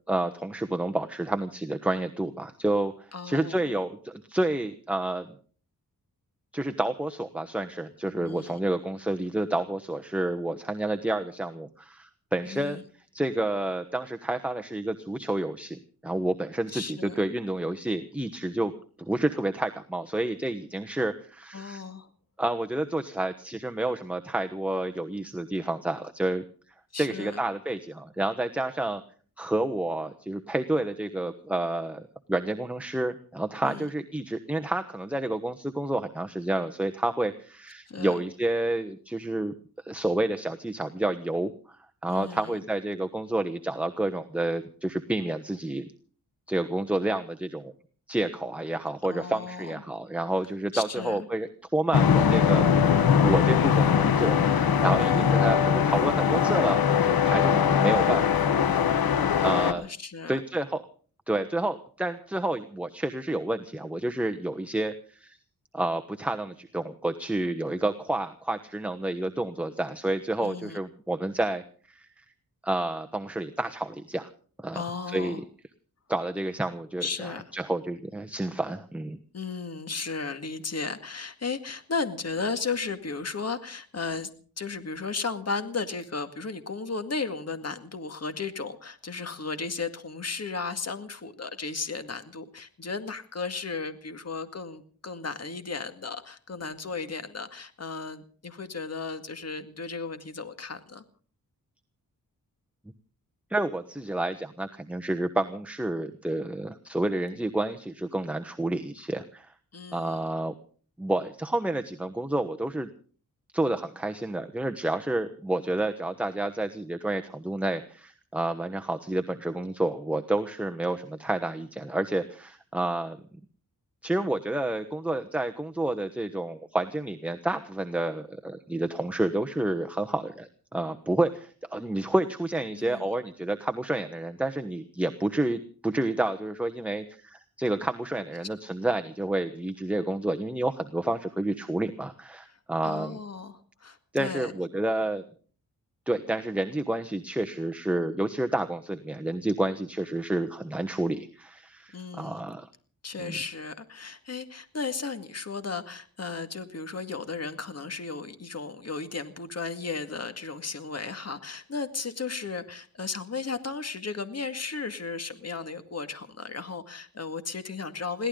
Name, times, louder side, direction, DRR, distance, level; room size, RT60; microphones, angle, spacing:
voice 1, 0.1-5.3 6.5-12.8 13.1-18.7 19.0-21.8 22.4-26.4 27.0-29.0 29.4-39.5 39.8-41.8 42.0-45.9 46.5-47.7 48.1-58.8 59.4-59.9 60.3-60.8 61.3-65.4 65.7-71.6 71.9-72.1 72.6-74.3 74.6-74.8 75.1-75.4 76.1-77.0 77.5-79.2 103.5-109.5 109.9-110.5 111.0-112.9 113.5-123.2 124.0-143.2 144.1-145.2 146.1-152.7 153.2-153.4, right 1 dB, 5° right, 7 dB, 1.1 m, -29 dB
voice 2, 3.1-3.6 8.2-8.6 12.5-12.8 16.7-17.2 21.5-22.1 26.9-27.4 33.6-33.8 37.9-38.1 42.1-42.5 49.0-49.8 50.7-51.2 55.0-55.4 59.3-60.4 70.4-70.8 74.7-75.4 77.0-77.4 79.3-84.3 84.6-101.0 109.7-110.2 132.7-133.1 142.8-144.5 151.9-152.4 153.0-168.3, left 4 dB, 45° left, 10 dB, 2.1 m, -35 dB
sound 1, 51.9-59.7, left 7 dB, 85° left, 1.1 m, -21 dB
22.5 x 16.5 x 3.8 m, 0.42 s
wide cardioid pair, 90°, 35 cm